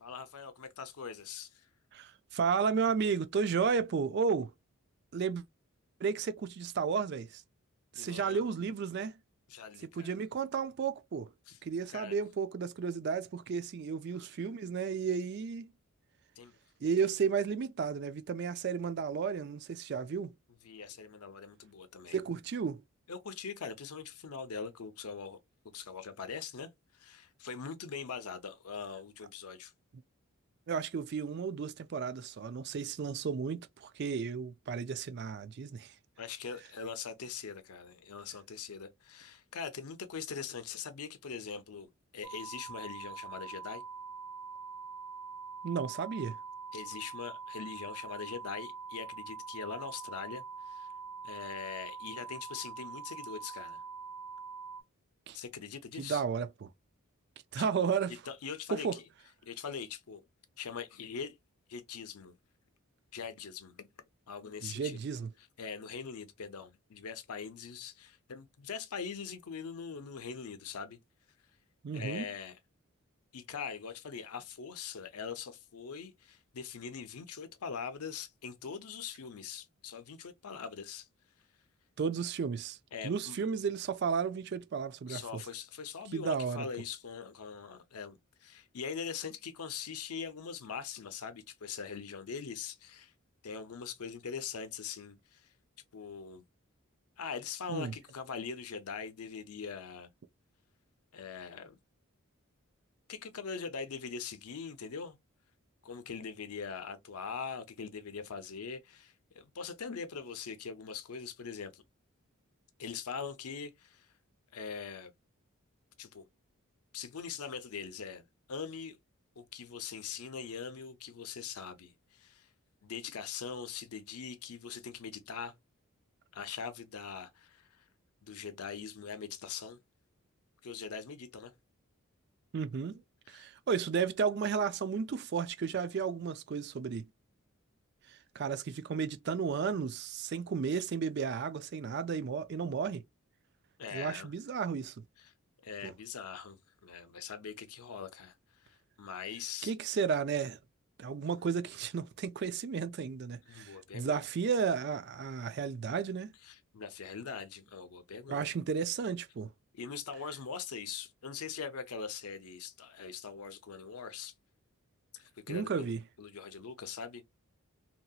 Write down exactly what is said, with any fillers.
Fala, Rafael, como é que tá as coisas? Fala, meu amigo, tô joia, pô. Ou, lembrei que você curte de Star Wars, velho. Você já leu os Lembro, livros, né? já Você li, podia me cara. contar um pouco, pô. Eu queria Cara, saber um pouco das curiosidades, porque assim, eu vi os filmes, né? E aí, tem, e aí eu sei mais limitado, né? Vi também a série Mandalorian, não sei se já viu. vi a série Mandalorian, é muito boa Você também. curtiu? Eu curti, cara, principalmente o final dela, que o Luke Skywalker, o Luke Skywalker aparece, né? Foi muito bem embasada, ah, o último episódio. Eu acho que eu vi uma ou duas temporadas só. Não sei se lançou muito, porque eu parei de assinar a Disney. Acho que é, é lançar a terceira, cara. É lançar a terceira. Cara, tem muita coisa interessante. Você sabia que, por exemplo, é- existe uma religião chamada Jedi? Não sabia. Existe uma religião chamada Jedi e acredito que é lá na Austrália. É, e já tem, tipo assim, tem muitos seguidores, cara. Você acredita Que da disso? hora, pô. Que da hora, Então, e eu te falei pô. que, eu te falei, tipo, chama je- jedismo, jihadismo, algo nesse sentido. Jedismo. É, no Reino Unido, perdão. Em diversos países, diversos países, incluindo no, no Reino Unido, sabe? Uhum. É, e, cara, igual eu te falei, a força, ela só foi definida em vinte e oito palavras em todos os filmes. Só vinte e oito palavras. Todos os filmes. É, Nos filmes eles só falaram vinte e oito palavras sobre a só, foi, força. foi só o Que Obi-Wan da que hora, fala pô. isso com, com é, e é interessante que consiste em algumas máximas, sabe? Tipo, essa religião deles tem algumas coisas interessantes, assim. Tipo, ah, eles falam aqui Hum. que o Cavaleiro Jedi deveria. é, o que que o Cavaleiro Jedi deveria seguir, entendeu? Como que ele deveria atuar, o que que ele deveria fazer. Eu posso até ler para você aqui algumas coisas, por exemplo. Eles falam que, é, tipo, segundo o ensinamento deles, é ame o que você ensina e ame o que você sabe. Dedicação, se dedique, você tem que meditar. A chave da, do jedaísmo é a meditação, porque os jedis meditam, né? Uhum. Ô, isso deve ter alguma relação muito forte, que eu já vi algumas coisas sobre caras que ficam meditando anos, sem comer, sem beber água, sem nada e, mo- e não morre. Eu acho É, bizarro isso. é Pô. bizarro, né? Vai saber o que que rola, cara. O que Mas, que será, né? Alguma coisa que a gente não tem conhecimento ainda, né? boa pergunta. Desafia a, a realidade, né? Desafio a realidade, é uma boa Eu acho pergunta. interessante, pô. E no Star Wars mostra isso. Eu não sei se você já viu aquela série Star, é, Star Wars Clone Wars, que foi criada Nunca pelo, vi. pelo George Lucas, sabe?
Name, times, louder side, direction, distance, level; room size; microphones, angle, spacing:
voice 1, 0.0-1.7 8.0-8.5 9.5-10.1 11.5-11.6 11.9-12.2 14.1-14.3 16.4-16.5 20.6-22.2 23.1-25.4 25.7-29.7 36.2-43.8 46.7-50.9 51.2-53.8 55.3-56.2 57.6-57.7 58.3-59.0 59.4-60.2 60.6-61.4 61.7-62.4 63.1-63.9 64.3-65.0 65.4-71.0 71.9-72.6 73.3-81.1 82.9-83.4 85.1-93.1 93.4-95.5 95.9-96.4 97.2-100.1 101.1-101.8 103.1-105.2 105.8-111.8 112.8-114.1 114.5-115.1 116.0-116.2 116.9-119.0 119.4-122.5 122.8-125.5 126.3-127.8 128.2-129.8 130.6-131.5 133.3-133.5 143.8-144.3 145.2-145.3 145.6-148.3 148.6-149.7 153.5-154.2 156.4-158.4 159.7-164.3 165.1-165.9 166.2-167.2, left 6 dB, 90° left, 0.6 m, -42 dB
voice 2, 1.9-4.5 5.1-5.4 6.0-7.4 8.0-9.2 10.0-11.3 11.6-15.7 16.8-20.3 22.1-22.8 30.7-35.9 45.6-46.4 55.3-55.4 56.0-56.7 57.5-58.1 58.7-59.0 64.6-65.3 71.8-72.3 82.0-82.8 83.0-85.2 86.1-86.7 97.7-97.9 132.5-133.0 133.3-137.1 138.4-143.0 143.9-144.9 145.8-145.9 149.6-150.6 151.0-156.3 158.3-159.5 165.5-166.0, right 6 dB, 50° right, 0.3 m, -33 dB
sound 1, 42.2-54.8, right 5 dB, 10° right, 0.7 m, -44 dB
2.8 x 2.8 x 2.3 m
head